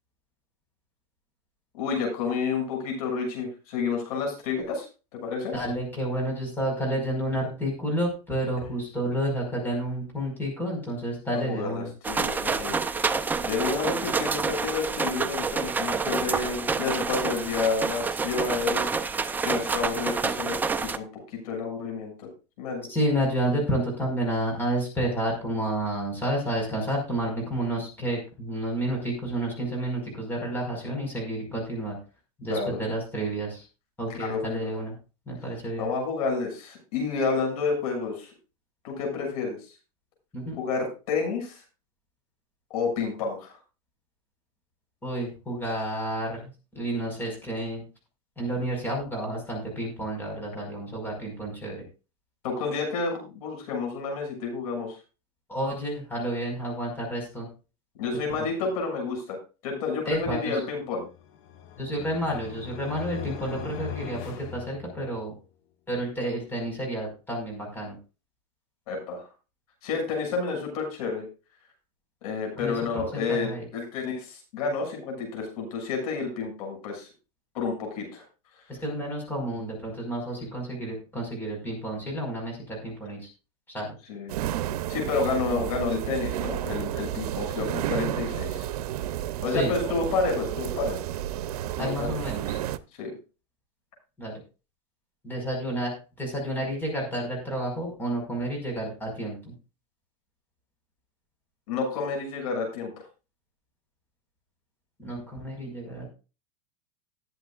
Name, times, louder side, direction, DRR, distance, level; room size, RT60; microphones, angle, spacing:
voice 1, 1.7-4.9 5.1-5.5 11.3-12.8 13.4-18.9 19.4-20.6 20.9-21.1 21.3-22.3 22.6-22.9 32.5-32.8 34.2-34.8 35.8-38.3 38.8-39.6 40.6-41.6 42.7-43.5 52.4-55.0 58.0-61.0 68.9-69.2 69.8-71.2 72.2-77.1 77.5-78.2 84.1-84.4 84.9-88.7 89.4-91.0 91.8-92.1 93.0-93.1 101.7-103.0, left 4 dB, 75° left, 1 dB, 6.9 m, -30 dB
voice 2, 5.5-11.9 22.9-32.0 32.4-33.7 34.0-34.9 35.3-35.9 40.3-40.6 45.0-46.5 46.7-47.8 48.4-51.8 55.5-57.5 58.3-58.5 60.1-60.6 61.8-65.3 65.9-68.0 72.6-73.7 78.7-83.3 83.7-83.9 89.5-89.7 91.8-92.5 94.2-94.4 95.2-99.5 105.0-106.1, right 1 dB, 10° left, 0 dB, 5.3 m, -30 dB
sound 1, 12.0-21.0, right 4 dB, 10° right, 0.6 m, -28 dB
sound 2, 61.0-65.4, left 8 dB, 50° left, 1.5 m, -40 dB
sound 3, 84.3-92.8, right 12 dB, 85° right, 0.8 m, -31 dB
19.5 x 8.1 x 2.5 m, 0.32 s
supercardioid pair, 150°, 19 cm